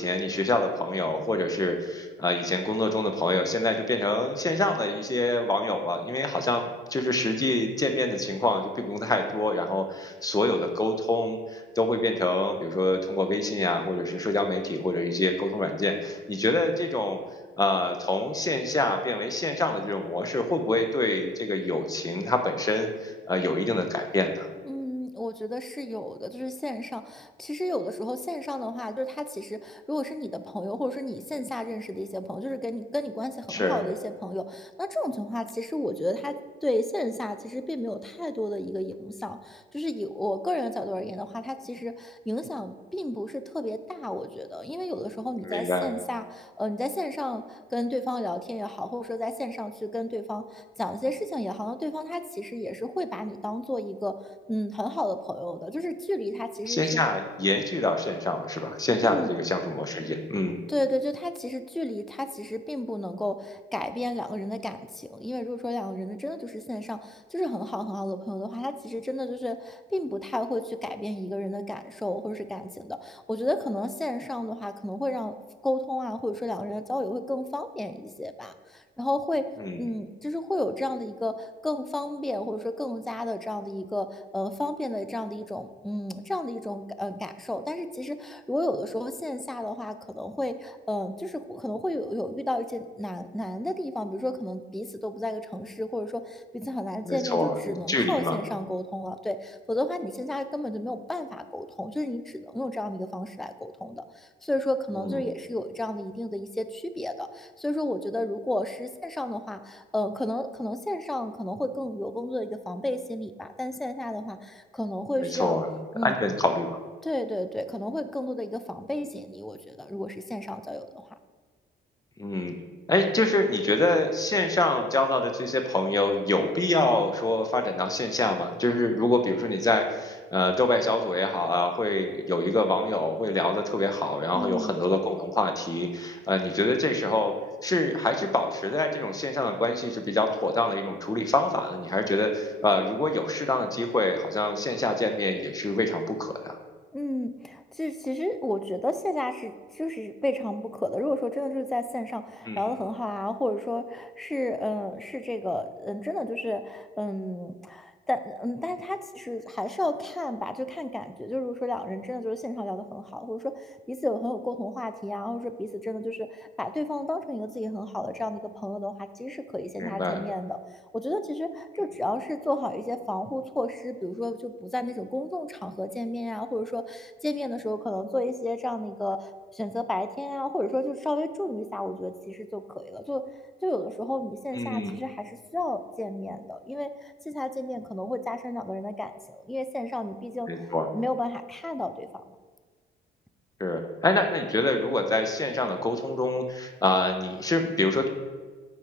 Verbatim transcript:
前你学校的朋友，或者是呃以前工作中的朋友，现在就变成线上的一些网友了，因为好像就是实际见面的情况就并不太多，然后所有的沟通都会变成，比如说通过微信呀，或者是社交媒体或者一些沟通软件。你觉得这种呃从线下变为线上的这种模式，会不会对这个友情它本身呃有一定的改变呢？嗯，我觉得是有的，就是线上，其实有的时候线上的话，就是他其实如果是你的朋友，或者是你线下认识的一些朋友，就是跟你跟你关系很好的一是，些朋友，那这种情况，其实我觉得他对线下其实并没有太多的一个影响，就是以我个人的角度而言的话，它其实影响并不是特别大，我觉得，因为有的时候你在明白，线下，呃，你在线上跟对方聊天也好，或者说在线上去跟对方讲一些事情也好，那对方他其实也是会把你当做一个嗯很好的朋友的，就是距离它其实线是下延续到线上了是吧？线下的这个嗯。相处模式也，嗯，对对，就它其实距离它其实并不能够改变两个人的感情，因为如果说两个人真的就是线上就是很好很好的朋友的话，他其实真的就是并不太会去改变一个人的感受或者是感情的。我觉得可能线上的话，可能会让沟通啊，或者说两个人的交流会更方便一些吧。然后会，嗯。嗯，就是会有这样的一个更方便，或者说更加的这样的一个呃方便的这样的一种嗯这样的一种感呃感受。但是其实如果有的时候线下的话，可能会嗯、呃就是可能会有有遇到一些难难的地方，比如说可能彼此都不在一个城市，或者说彼此很难见面，就没错，只能距离嘛，靠线上沟通了。对，否则的话你线下根本就没有办法沟通，就是你只能用这样的一个方式来沟通的。所以说可能就是也嗯，是有这样的一定的一些区别的。所以说我觉得如果是线上的话，呃，可能可能线上可能会更有更多的一个防备心理吧，但线下的话可能会是要，没错，安嗯，全考虑嘛。对对对，可能会更多的一个防备心理，我觉得如果是线上交友的话。嗯，哎，就是你觉得线上交到的这些朋友有必要说发展到线下吗？就是如果比如说你在呃豆瓣小组也好啊，会有一个网友会聊得特别好，然后有很嗯。多的共同话题，呃，你觉得这时候是还是保持在这种线上的关系是比较妥当的一种处理方法呢？你还是觉得呃如果有适当的机会，好像线下见面也是未尝不可的？嗯，其实其实我觉得线下是就是未尝不可的。如果说真的就是在线上聊得很嗯，好啊，或者说是嗯是这个嗯真的就是嗯。但嗯，但是他其实还是要看吧，就看感觉。就如果说两个人真的就是线上聊得很好，或者说彼此有很有共同话题啊，或者说彼此真的就是把对方当成一个自己很好的这样的一个朋友的话，其实是可以线下见明白，面的。我觉得其实就只要是做好一些防护措施，比如说就不在那种公众场合见面呀，或者说见面的时候可能做一些这样的一个选择白天呀，或者说就稍微注意一下，我觉得其实就可以了。就就有的时候你线下其实还嗯，是需要见面的，因为线下见面可能会加深两个人的感情，因为线上你毕竟没没有错。办法看到对方嘛。是，哎，那那你觉得如果在线上的沟通中，啊、你是比如说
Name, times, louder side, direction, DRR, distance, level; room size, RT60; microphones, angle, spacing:
voice 1, 0.0-17.2 17.6-24.5 33.5-33.8 45.4-45.9 56.7-60.6 79.6-79.8 97.1-98.4 105.0-105.2 115.4-115.7 116.0-116.7 122.2-122.5 122.9-137.3 137.6-146.6 152.5-152.6 169.8-170.2 184.5-184.9 190.5-190.9 193.6-198.1, left 2 dB, 20° left, 6 dB, 0.9 m, -26 dB
voice 2, 24.7-54.2 54.5-57.0 59.0-59.3 60.7-75.4 75.6-79.5 79.8-115.6 115.9-116.2 117.0-121.1 134.3-134.8 146.9-183.3 183.6-192.1, left 1 dB, ahead, 10 dB, 0.4 m, -32 dB
9.0 x 3.6 x 4.8 m, 1.4 s
cardioid pair, 90°, 20 cm